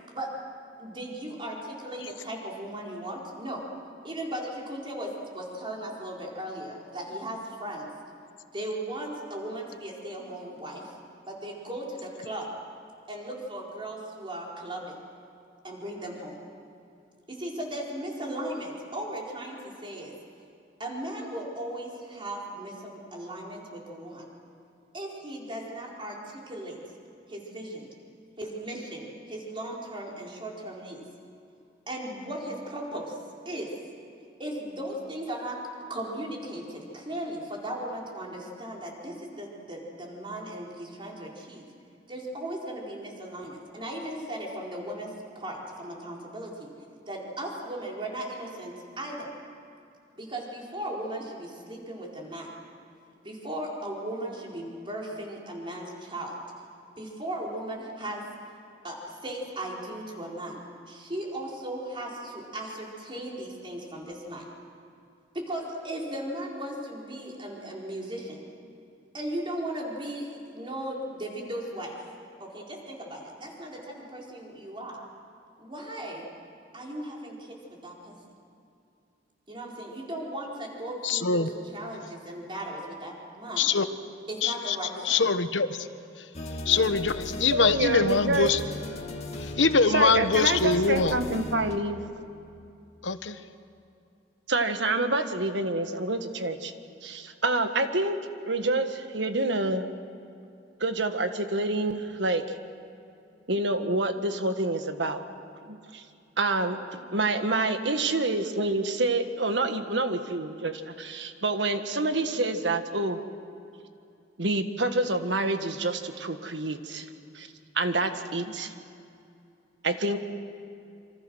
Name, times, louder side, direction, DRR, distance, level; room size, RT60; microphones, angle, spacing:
voice 1, 0.8-3.6 4.0-7.9 8.5-10.9 11.3-12.5 13.1-15.0 15.6-16.4 17.3-20.1 20.8-24.2 24.9-26.8 27.3-27.9 28.4-31.0 31.9-33.2 33.4-33.7 34.4-35.6 35.9-41.7 42.1-46.7 47.1-49.3 50.1-52.6 53.2-56.4 57.0-58.2 58.8-64.4 65.3-68.4 69.1-71.9 72.4-75.0 75.6-76.3 76.7-78.1 79.5-83.7 84.3-85.2, right 1 dB, 30° right, -2 dB, 4.6 m, -37 dB
voice 2, 81.0-81.5 83.6-83.8 84.4-84.8 85.0-85.8 86.7-88.6 89.4-91.2 93.0-93.4, left 4 dB, 90° left, 10 dB, 1.2 m, -23 dB
sound 1, 86.3-91.8, left 1 dB, 35° left, 2.3 m, -37 dB
voice 3, 87.5-88.5 89.9-92.0 94.5-96.7 97.0-98.2 98.5-98.9 99.1-99.8 100.8-102.4 103.5-105.2 106.4-113.2 114.4-117.0 117.8-118.7 119.8-120.2, right 2 dB, 75° right, 7 dB, 1.6 m, -27 dB
27.0 x 26.0 x 6.4 m, 2.6 s
head